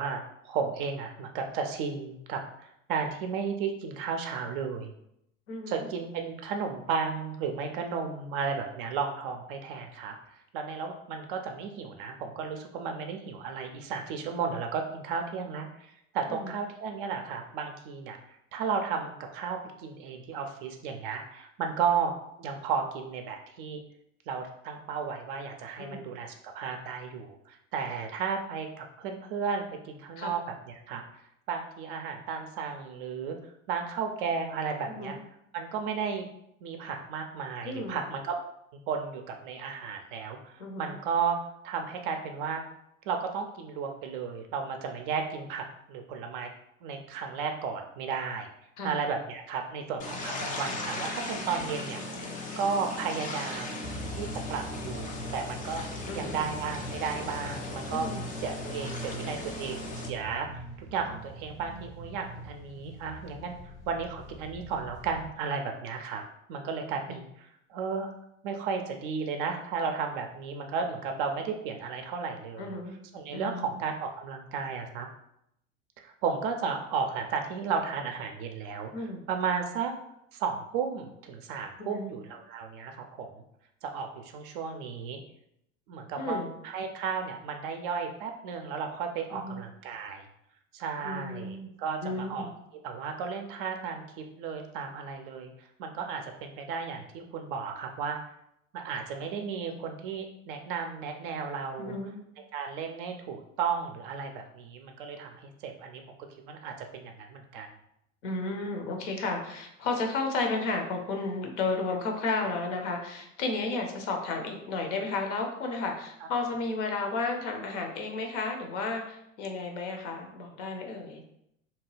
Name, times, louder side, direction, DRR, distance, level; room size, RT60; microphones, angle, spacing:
voice 1, 0.0-4.9 5.7-23.8 24.3-31.0 31.5-33.4 33.7-35.2 35.5-36.3 36.6-38.4 38.9-41.4 41.6-42.6 43.1-46.5 46.8-48.5 48.8-52.0 52.6-53.8 54.2-55.9 56.1-66.2 66.5-68.1 68.4-72.7 73.1-75.1 76.0-78.9 79.3-79.9 80.3-83.4 83.8-85.2 85.9-90.2 90.7-92.5 92.8-95.5 95.8-98.2 98.7-102.0 102.5-106.0 106.4-107.7, right 5 dB, 45° right, 4 dB, 0.4 m, -34 dB
voice 2, 5.5-5.9 16.3-16.5 25.8-26.1 30.2-30.3 34.9-35.2 37.6-38.0 40.6-41.0 48.8-49.0 56.1-56.4 57.9-58.3 67.1-67.2 72.6-73.0 73.3-73.7 78.9-79.2 81.8-82.1 86.2-86.5 89.3-89.6 91.0-91.7 92.0-92.5 101.8-102.2 108.2-121.2, left 3 dB, 60° left, 3 dB, 0.7 m, -33 dB
sound 1, 50.0-60.1, left 2 dB, 20° left, 0.4 m, -38 dB
sound 2, 53.8-65.3, equal, 80° left, 1.1 m, -43 dB
2.8 x 2.2 x 3.1 m, 0.77 s
figure-of-eight pair, 75°, 40 cm